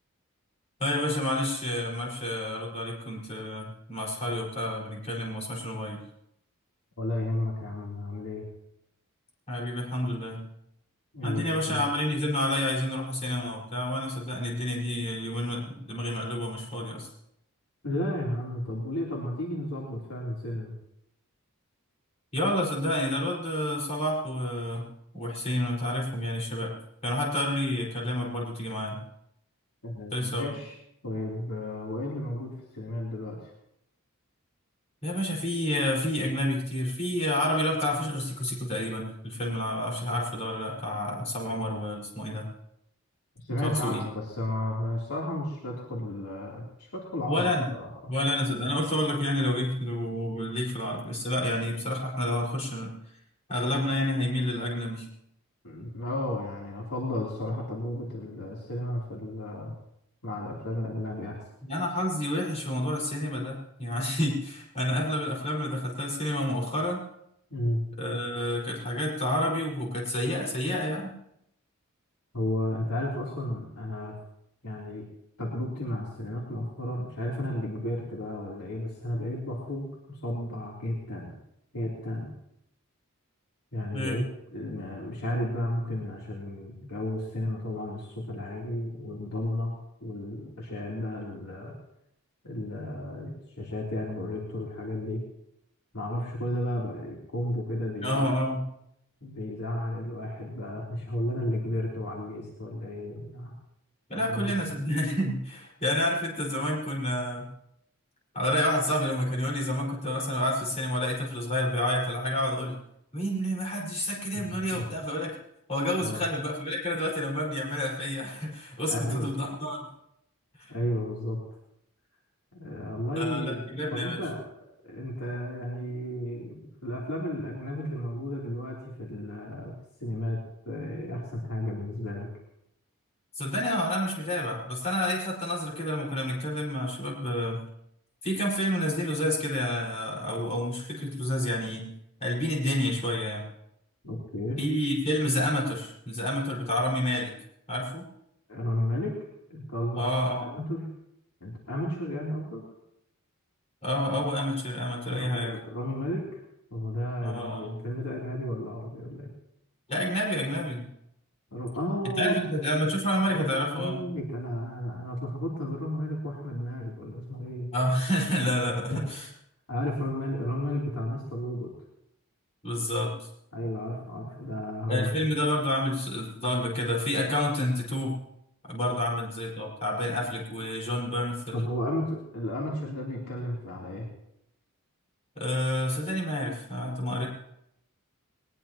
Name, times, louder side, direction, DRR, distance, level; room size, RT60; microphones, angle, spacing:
voice 1, 0.8-6.0 9.5-10.4 11.2-17.1 22.3-24.8 25.1-26.7 27.0-29.0 30.1-30.5 35.0-42.5 43.5-44.0 47.3-47.7 48.1-52.9 53.5-55.1 61.6-67.0 68.0-71.1 83.9-84.2 98.0-98.6 104.1-107.5 108.3-112.7 113.1-115.4 115.7-119.8 120.6-120.7 123.1-124.2 133.3-137.6 138.2-141.9 142.2-143.5 144.6-147.3 147.7-148.0 149.9-150.5 153.8-155.6 157.2-157.7 159.9-160.8 162.2-164.1 167.7-169.2 172.6-173.3 174.9-178.2 178.7-181.6 185.3-187.3, left 1 dB, 30° left, -4 dB, 5.1 m, -29 dB
voice 2, 7.0-8.4 11.1-11.8 17.8-20.7 29.8-30.7 31.0-33.4 43.4-48.1 55.6-59.7 60.2-61.4 67.5-67.8 72.3-74.2 74.6-75.0 75.4-79.9 80.2-81.3 81.7-82.3 83.7-84.2 84.5-89.7 90.0-91.8 92.4-95.2 95.9-98.4 99.2-103.5 104.1-104.8 114.3-114.4 114.8-114.9 116.0-116.2 118.9-119.2 120.7-121.4 122.5-123.6 123.9-124.4 124.9-129.7 130.0-130.4 130.6-132.3 144.0-144.6 148.5-149.2 149.5-150.0 150.4-150.9 151.4-152.7 155.1-156.4 156.7-159.3 161.5-162.5 163.3-167.7 168.9-169.0 169.7-171.7 173.5-175.1 181.5-184.1, left 1 dB, 80° left, -4 dB, 3.4 m, -33 dB
21.0 x 20.5 x 3.0 m, 0.79 s
head